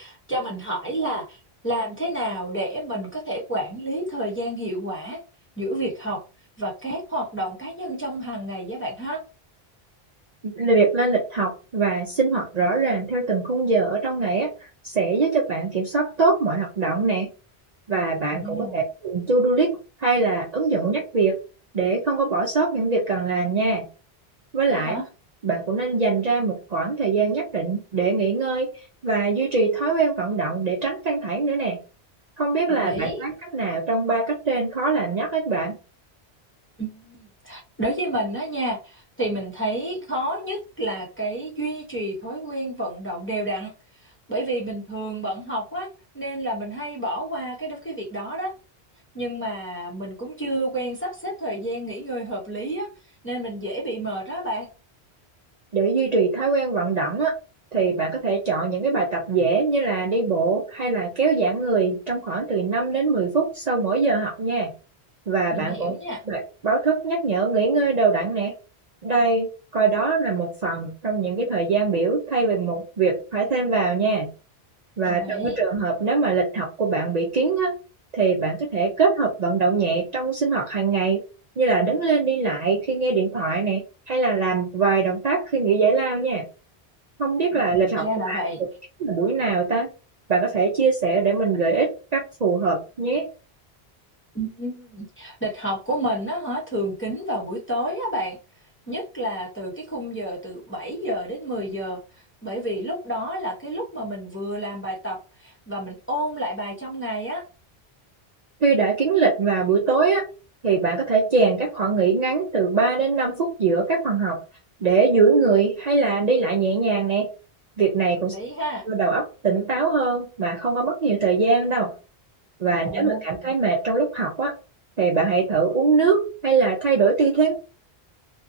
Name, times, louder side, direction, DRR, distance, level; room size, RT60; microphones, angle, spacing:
voice 1, 0.0-5.2 5.6-6.2 6.6-9.2 18.3-18.8 24.7-25.0 32.7-33.2 36.8-45.9 46.1-48.5 49.1-52.9 53.2-54.7 65.5-66.2 75.1-75.6 87.5-87.6 87.9-88.6 94.3-98.4 98.9-107.4 118.3-118.9 122.8-123.5, right 1 dB, 15° left, -4 dB, 0.7 m, -30 dB
voice 2, 10.4-14.5 14.8-17.3 17.9-21.3 21.7-23.8 24.5-25.0 25.4-28.7 29.0-31.8 32.4-35.7 55.7-57.3 57.7-64.7 65.3-65.9 66.2-68.5 69.0-74.3 75.0-77.8 78.1-81.2 81.6-86.4 87.2-88.4 89.0-89.9 90.3-93.3 108.6-110.2 110.6-114.4 114.8-117.3 117.8-118.3 118.8-121.9 122.6-124.6 125.0-127.5, right 4 dB, 50° right, -1 dB, 0.6 m, -22 dB
2.5 x 2.3 x 2.5 m, 0.33 s
omnidirectional pair, 1.1 m